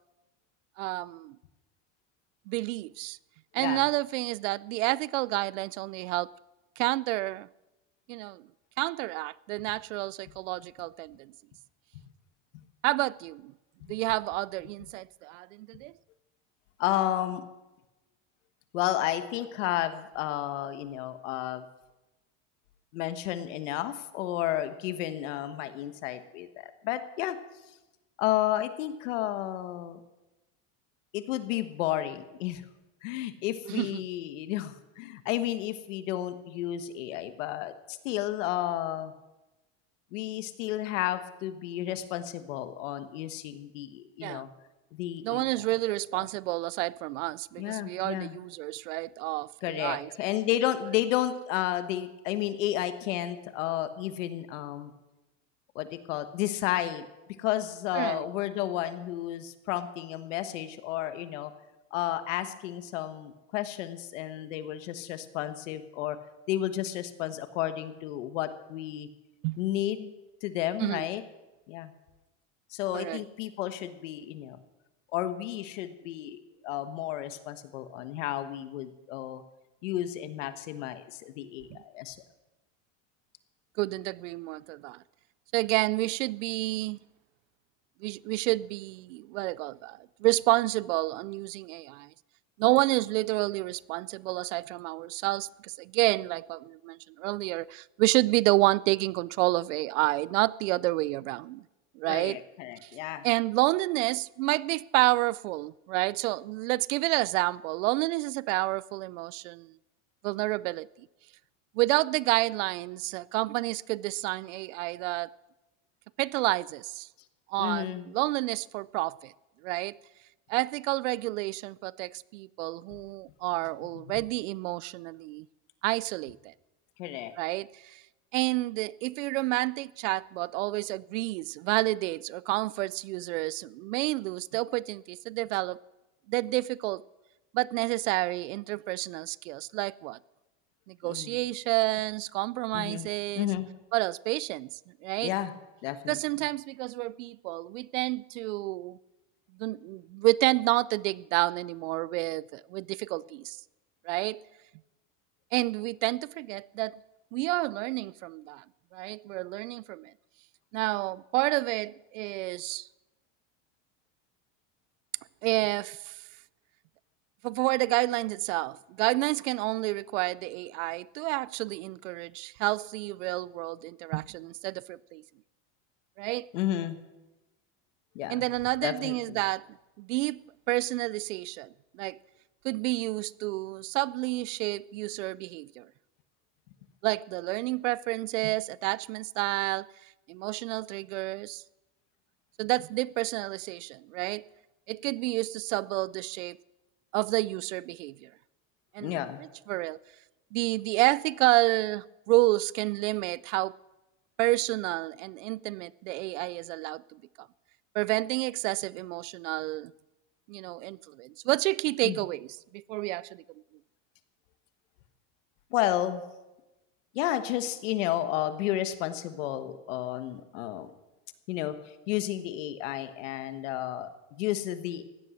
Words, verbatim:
um, beliefs. And Yeah. another thing is that the ethical guidelines only help counter, you know, counteract the natural psychological tendencies. How about you? Do you have other insights to add into this? Um, well, I think I've, uh, you know, uh, mentioned enough or given uh, my insight with that. But yeah, uh, I think uh, it would be boring, you know, if we, you know, I mean, if we don't use A I, but still, uh, we still have to be responsible on using the, you Yeah. know, No one the is really responsible aside from us because yeah, we are the yeah. users, right, of A Is. Correct. And they don't they don't uh they I mean A I can't uh even um what they call decide because uh Right. we're the one who's prompting a message or you know uh asking some questions and they will just responsive or they will just respond according to what we need to them, Mhm. right? Yeah. So I Correct. think people should be, you know, or we should be uh, more responsible on how we would uh, use and maximize the A I as well. Couldn't agree more to that. So again, we should be we, sh- we should be what I call that responsible on using A Is. No one is literally responsible aside from ourselves because again, like what we mentioned earlier, we should be the one taking control of A I, not the other way around, right? Correct, correct. Yeah. And loneliness might be powerful, right? So let's give it an example. Loneliness is a powerful emotion, vulnerability. Without the guidelines, uh, companies could design A I that capitalizes on Mm-hmm. loneliness for profit, right? Ethical regulation protects people who are already emotionally isolated, Correct. right? And if a romantic chatbot always agrees, validates, or comforts users, may lose the opportunities to develop the difficult but necessary interpersonal skills like what? Mm-hmm. Negotiations, Mm-hmm. compromises, Mm-hmm. what else? Patience, right? Yeah, Because definitely. sometimes because we're people, we tend to don't- we tend not to dig down anymore with with difficulties, right? And we tend to forget that we are learning from that, right? We're learning from it. Now, part of it is if for, for the guidelines itself, guidelines can only require the A I to actually encourage healthy real world interaction instead of replacing it, right? Mm-hmm. And then Yeah, another thing is definitely. that deep personalization, like could be used to subtly shape user behavior, like the learning preferences, attachment style, emotional triggers. So that's deep personalization, right? It could be used to subtle the shape of the user behavior. And Yeah. rich for real. The the ethical rules can limit how personal and intimate the A I is allowed to become, preventing excessive emotional, you know, influence. What's your key takeaways before we actually conclude? Well, yeah, just you know, uh, be responsible on uh, you know using the A I and uh, use the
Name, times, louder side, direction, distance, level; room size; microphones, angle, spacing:
voice 1, 0.8-1.4 2.5-3.2 3.5-6.3 6.8-7.5 8.1-8.4 8.8-11.3 12.8-13.5 13.9-15.9 33.7-34.0 44.2-44.4 45.2-50.1 57.9-58.2 69.4-69.6 70.8-71.1 72.9-73.2 81.7-81.8 83.8-85.0 85.5-87.0 88.0-92.1 92.6-101.6 102.0-102.4 102.8-102.9 103.2-109.7 110.2-110.9 111.7-115.4 116.2-117.1 117.5-119.3 119.6-120.0 120.5-125.5 125.8-126.5 127.4-128.0 128.3-135.8 136.3-137.0 137.5-140.2 140.9-143.5 143.9-144.7 145.0-145.3 146.1-149.0 149.6-153.6 154.0-154.4 155.5-157.0 157.3-158.6 158.9-160.1 160.7-162.9 165.4-166.2 167.4-175.2 176.2-176.5 178.3-179.7 180.0-182.2 182.6-185.9 187.0-189.9 190.3-191.6 192.6-194.5 194.9-196.6 197.1-198.3 198.9-199.2 199.7-200.0 200.5-203.8 204.4-207.2 207.9-209.9 210.5-212.5 212.7-213.4, right 20 dB, 80° right, 0.5 m, -29 dB
voice 2, 16.8-17.4 18.7-21.6 22.9-27.4 28.2-30.0 31.1-32.6 33.0-39.1 40.1-44.5 44.9-45.6 46.1-46.3 47.6-48.4 49.6-54.9 55.7-57.1 57.4-61.5 61.9-66.2 66.5-69.1 69.6-70.1 70.4-71.2 71.7-71.9 72.7-74.6 75.1-79.4 79.8-82.2 102.1-103.3 117.6-118.1 124.1-124.2 127.0-127.3 141.0-141.4 142.7-143.1 143.4-143.7 145.2-145.5 145.8-146.2 176.5-177.0 178.1-178.4 178.8-179.4 199.0-199.4 212.0-212.2 215.7-216.2 217.1-220.9 221.5-221.7 222.1-225.0, left 13 dB, 80° left, 1.4 m, -32 dB
16.5 x 11.0 x 6.4 m
supercardioid pair, 155°, 37 cm